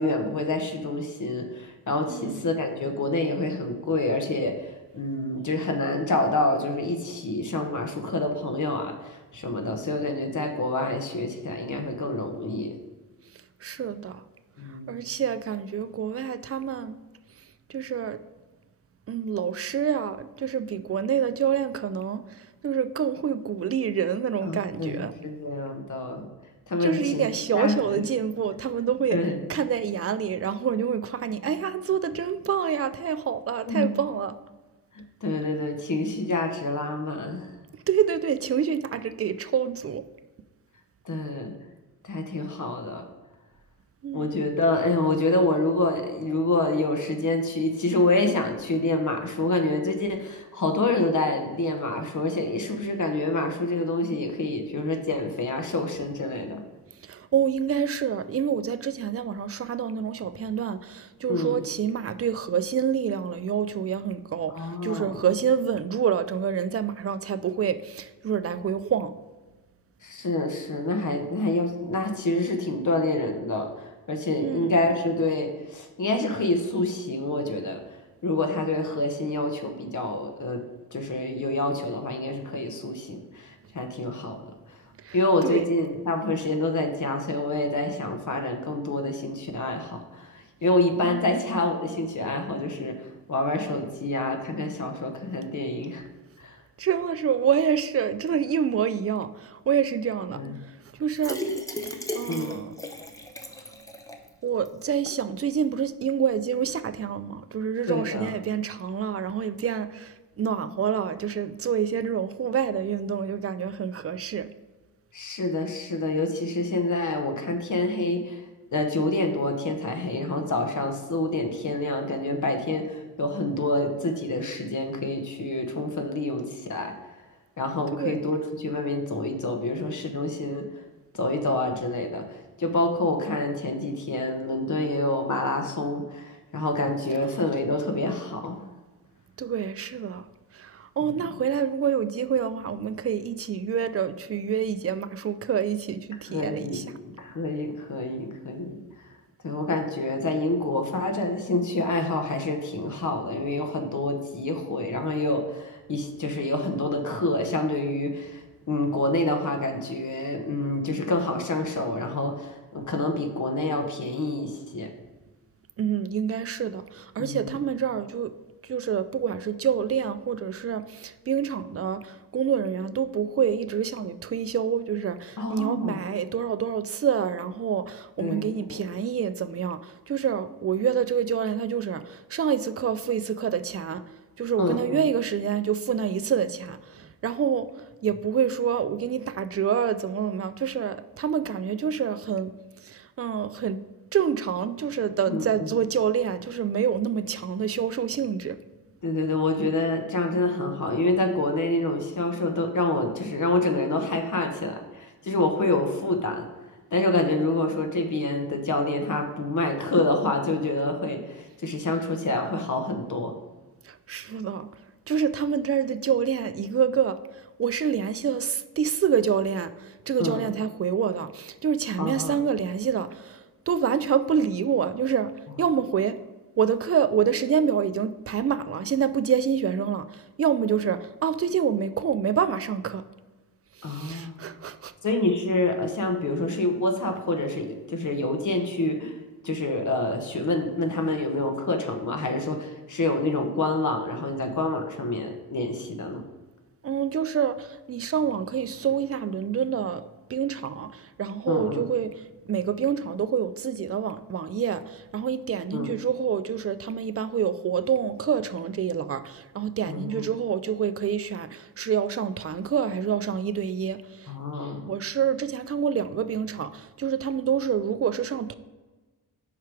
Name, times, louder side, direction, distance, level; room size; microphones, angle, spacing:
voice 1, 0.0-12.7 14.6-15.0 24.4-26.3 26.7-27.3 27.5-28.0 29.1-29.4 33.7-34.0 34.9-37.5 41.0-41.5 42.0-43.0 44.1-56.6 61.3-61.6 64.5-65.2 70.0-73.7 74.1-77.8 78.2-80.6 80.9-84.4 85.1-96.0 96.4-96.6 100.4-100.5 102.3-102.5 107.9-108.3 115.1-118.4 118.7-126.9 127.6-130.7 131.1-138.6 141.0-141.2 146.3-148.8 149.4-158.4 158.7-164.9 167.2-167.5 175.4-176.0 178.2-178.9 184.6-185.0 195.3-195.7 199.0-206.5 206.9-213.3 220.2-220.4 222.0-222.4 233.8-234.4 235.0-239.1 239.4-246.2 251.5-251.8 255.7-255.9 259.9-260.3 264.3-264.9, left 2 dB, 50° left, 1.0 m, -27 dB
voice 2, 2.1-2.4 13.6-14.2 14.9-17.0 17.7-18.2 19.1-25.1 26.8-29.2 29.5-34.4 37.9-40.0 44.0-44.4 57.0-69.1 74.4-74.7 85.0-85.2 85.4-85.6 91.0-91.2 96.8-100.7 101.0-101.4 101.8-102.7 104.4-114.5 128.0-128.2 139.4-140.3 140.5-146.8 165.8-168.3 168.6-184.0 184.4-187.7 188.0-192.5 192.8-193.8 194.1-198.6 213.8-214.7 215.1-217.2 217.6-225.3 225.6-226.2 226.6-233.1 233.8-234.9 246.8-250.0 250.3-252.1 252.5-264.3 264.8-268.5, right 8 dB, 40° right, 0.4 m, -27 dB
sound 1, 101.2-104.3 104.6-104.7 105.1-105.2, left 1 dB, 10° left, 0.7 m, -35 dB
5.8 x 4.6 x 4.6 m
cardioid pair, 75°, 39 cm